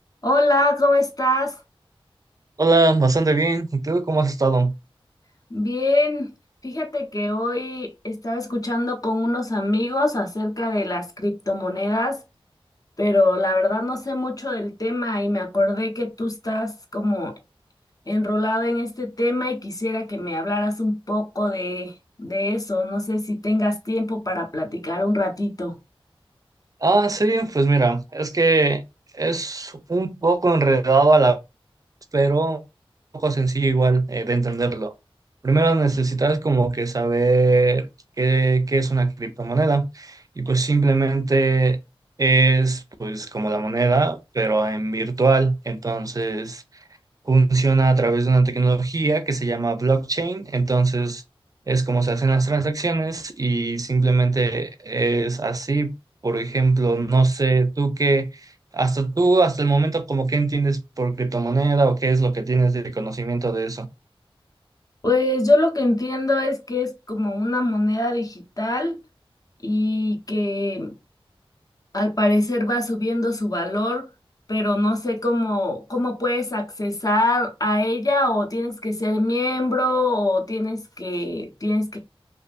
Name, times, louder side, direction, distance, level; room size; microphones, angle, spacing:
voice 1, 0.2-1.5 5.5-6.3 6.6-12.2 13.0-17.3 18.1-25.8 65.0-69.0 69.6-70.9 71.9-74.1 74.5-82.0, left 1 dB, 40° left, 0.7 m, -23 dB
voice 2, 2.6-4.7 26.8-28.8 29.1-31.4 32.1-32.6 33.1-34.9 35.4-37.9 38.2-41.8 42.2-46.6 47.3-51.2 51.7-55.9 56.2-58.3 58.7-63.9, right 3 dB, 40° right, 0.4 m, -20 dB
2.5 x 2.4 x 2.4 m
wide cardioid pair, 55°, 10 cm